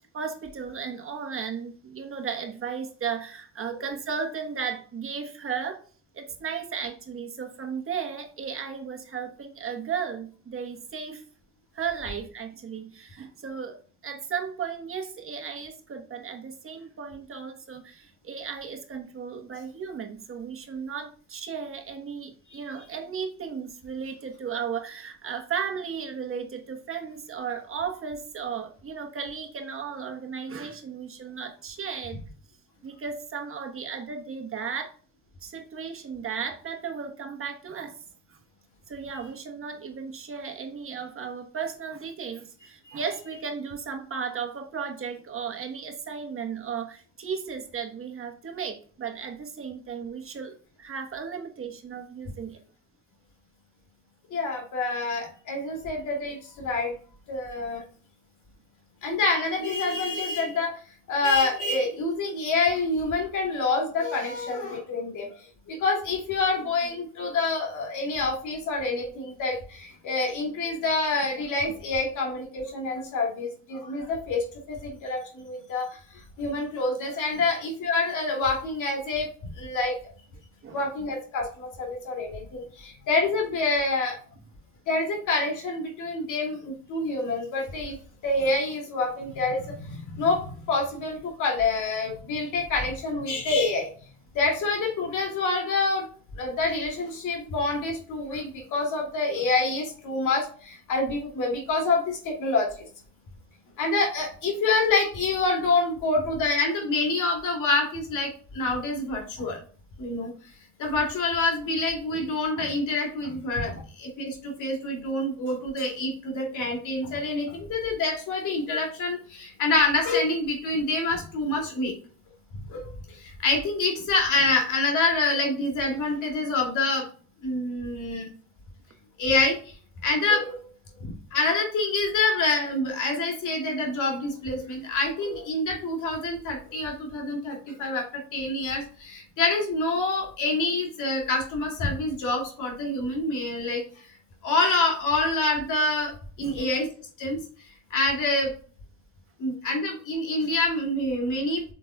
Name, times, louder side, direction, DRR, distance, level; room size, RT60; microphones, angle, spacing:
voice 1, 0.1-5.9 6.1-11.2 11.7-13.8 14.0-32.2 32.8-35.0 35.4-38.0 38.3-38.4 38.9-52.6 80.6-80.8 146.4-146.7, right 6 dB, 45° right, 5 dB, 1.3 m, -35 dB
voice 2, 54.3-56.9 57.3-57.8 59.0-60.7 61.1-65.3 65.7-76.0 76.4-79.3 79.5-80.0 80.7-84.2 84.9-88.0 88.2-93.9 94.3-96.1 96.3-102.8 103.8-109.6 110.0-110.3 110.8-121.9 122.7-127.1 127.4-128.3 129.2-129.7 130.0-130.7 131.0-144.1 144.4-146.1 146.4-146.9 147.2-147.4 147.9-148.5 149.4-151.6, left 3 dB, 80° left, 1 dB, 2.7 m, -27 dB
8.0 x 6.0 x 2.3 m, 0.42 s
cardioid pair, 90°, 30 cm